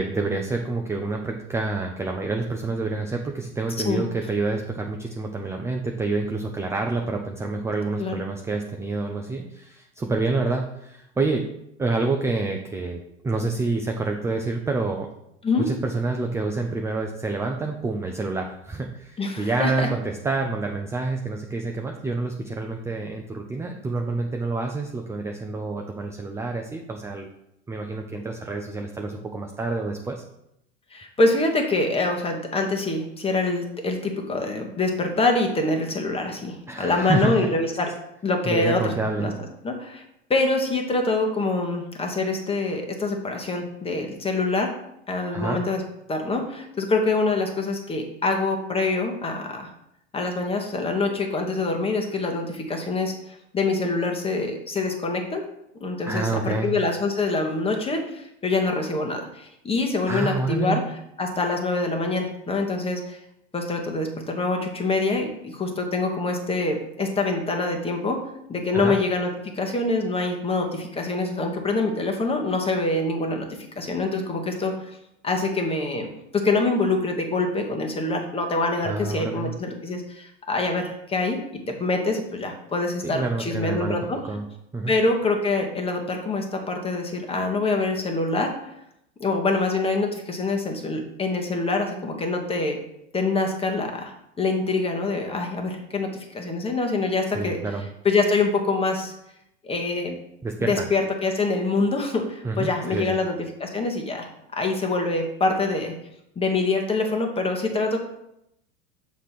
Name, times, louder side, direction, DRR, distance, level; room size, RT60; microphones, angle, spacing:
voice 1, 0.0-11.5 11.8-15.1 15.6-27.3 27.7-30.2 36.7-37.5 38.4-39.3 45.3-45.6 56.0-56.7 60.1-60.8 68.7-69.0 78.8-79.5 83.0-84.0 84.2-84.4 84.7-84.9 97.3-97.9 100.4-100.9 102.4-103.2, right 3 dB, 10° right, 3 dB, 0.5 m, -28 dB
voice 2, 19.2-19.9 30.9-37.9 38.2-38.9 39.2-39.3 39.6-40.0 40.3-44.7 45.1-45.8 46.1-49.7 50.1-55.4 55.8-60.8 61.2-63.2 63.5-68.2 68.5-69.3 69.5-73.5 73.8-74.7 75.2-76.1 76.3-84.2 84.9-88.5 89.2-92.8 93.1-94.1 94.4-97.6 98.0-99.1 99.6-100.2 100.6-104.3 104.5-105.9 106.4-108.0, left 3 dB, 15° left, 2 dB, 1.3 m, -25 dB
6.5 x 3.2 x 5.8 m, 0.79 s
hypercardioid pair, 90°, 34 cm